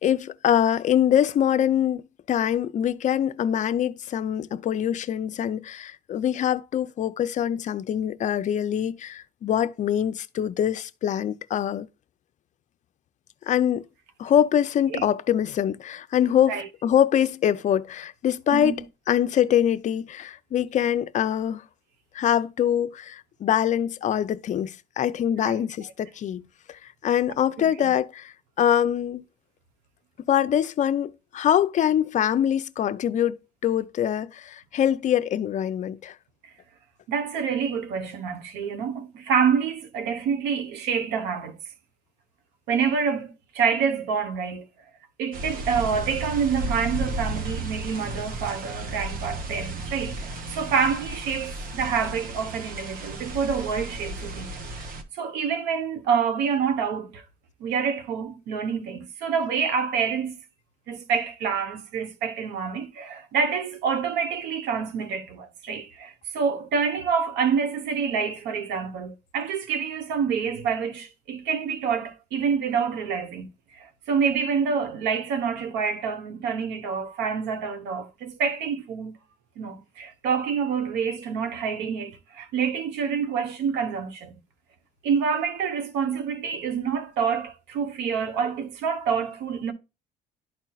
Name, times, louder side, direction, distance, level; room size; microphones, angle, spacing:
voice 1, 0.0-11.9 13.5-13.9 14.2-18.8 19.1-21.6 22.1-29.2 30.3-36.2, left 10 dB, 45° left, 0.5 m, -24 dB
voice 2, 27.6-27.9 37.1-41.6 42.7-44.7 45.2-54.9 55.1-57.2 57.6-60.4 60.9-73.5 73.7-79.1 79.6-84.3 85.0-89.7, right 6 dB, 90° right, 1.0 m, -27 dB
sound 1, 45.3-55.0, right 2 dB, 55° right, 1.1 m, -34 dB
11.5 x 4.4 x 2.3 m
cardioid pair, 110°, 17 cm